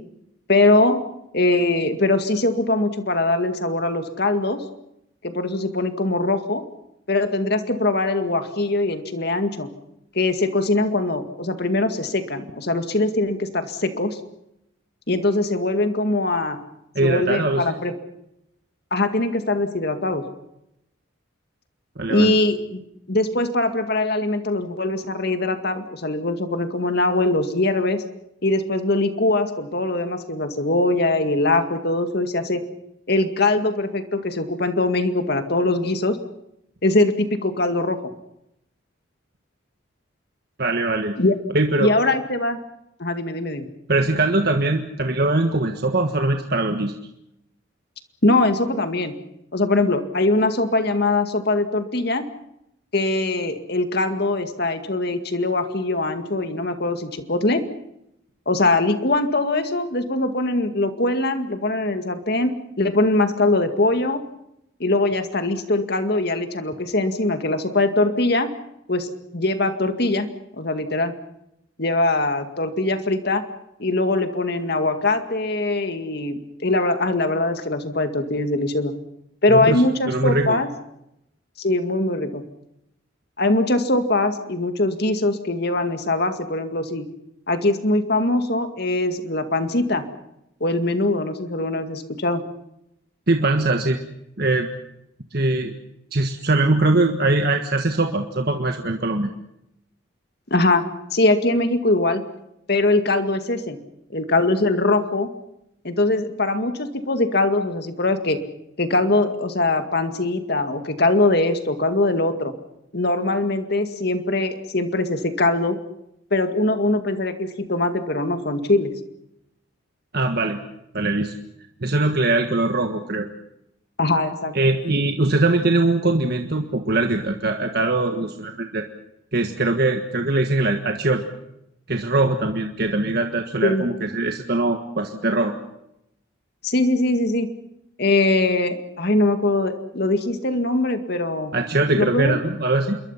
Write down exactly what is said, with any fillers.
pero, eh, pero sí se ocupa mucho para darle el sabor a los caldos, que por eso se pone como rojo, pero tendrías que probar el guajillo y el chile ancho, que se cocinan cuando, o sea, primero se secan, o sea, los chiles tienen que estar secos, y entonces se vuelven como a... Se vuelven para pre... Ajá, tienen que estar deshidratados. Vale, y vale. Después para preparar el alimento los vuelves a rehidratar, o sea, les vuelves a poner como en agua, los hierves, y después lo licúas con todo lo demás, que es la cebolla y el ajo y todo eso, y se hace el caldo perfecto que se ocupa en todo México para todos los guisos, es el típico caldo rojo. Vale, vale. Y, Oye, pero... y ahora ahí te va... Ajá, dime, dime, dime. Pero ese caldo también, ¿también lo ven como en sopa o solamente para los guisos? No, en sopa también. O sea, por ejemplo, hay una sopa llamada sopa de tortilla, que el caldo está hecho de chile guajillo ancho y no me acuerdo si chipotle. O sea, licúan todo eso, después lo ponen, lo cuelan, lo ponen en el sartén, le ponen más caldo de pollo y luego ya está listo el caldo y ya le echan lo que sea encima, que la sopa de tortilla pues lleva tortilla, o sea, literal, lleva tortilla frita y luego le ponen aguacate y, y la, ah, la verdad es que la sopa de tortilla es deliciosa. Pero no, hay pues, muchas sopas, sí, muy muy rico. Hay muchas sopas y muchos guisos que llevan esa base, por ejemplo, sí. Aquí es muy famoso, es la pancita o el menudo, no sé si alguna vez has escuchado. Sí, panza, sí. Eh, sí, sí sabemos, creo que hay, hay, se hace sopa, sopa con eso que en Colombia. Ajá, sí, aquí en México igual, pero el caldo es ese, el caldo es el rojo. Entonces, para muchos tipos de caldos, o sea, si pruebas que, que caldo, o sea, pancita, o que caldo de esto, o caldo del otro, normalmente siempre, siempre es ese caldo, pero uno, uno pensaría que es jitomate, pero no, son chiles. Ah, vale, vale, listo. Eso es lo que le da el color rojo, creo. Ajá, exacto. Eh, y usted también tiene un condimento popular que acá, acá lo, lo suelen vender, que es, creo que, creo que le dicen el achiote, que es rojo también, que también suele dar como que ese, ese tono bastante rojo. Sí, sí, sí, sí, sí. Eh, ay, no me acuerdo, lo dijiste el nombre, pero... Achiote creo que era, ¿no? Algo así.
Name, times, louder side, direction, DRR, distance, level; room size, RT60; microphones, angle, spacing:
voice 1, 0.5-1.0 1.3-4.6 5.2-6.6 7.1-9.7 10.1-14.2 15.1-16.6 17.0-17.9 18.9-20.2 22.1-22.8 23.1-28.0 28.4-32.6 33.1-36.2 36.8-38.0 41.2-41.3 41.8-42.6 43.0-43.7 48.2-49.2 49.5-52.3 52.9-57.6 58.5-64.2 64.8-68.5 68.9-70.3 70.6-71.1 71.8-73.4 73.8-78.9 79.4-80.7 81.6-82.4 83.4-87.1 87.5-90.0 90.6-92.4 100.5-102.2 102.7-103.8 104.1-105.3 105.8-108.4 108.8-112.5 112.9-115.8 116.3-118.9 124.0-124.6 133.6-133.8 136.6-137.5 138.0-141.5 142.0-142.4, left 2 dB, 55° left, 8 dB, 2.1 m, -22 dB
voice 2, 16.9-17.7 22.0-22.3 40.6-41.1 41.5-41.9 43.9-46.9 79.5-79.8 80.1-80.6 93.3-94.0 94.4-94.7 95.3-95.7 96.1-99.3 120.1-120.6 120.9-121.3 121.8-123.3 124.5-128.9 129.3-131.2 131.9-135.5 141.5-143.0, right 2 dB, 50° right, 4 dB, 1.5 m, -21 dB
27.5 x 22.5 x 5.8 m, 0.81 s
head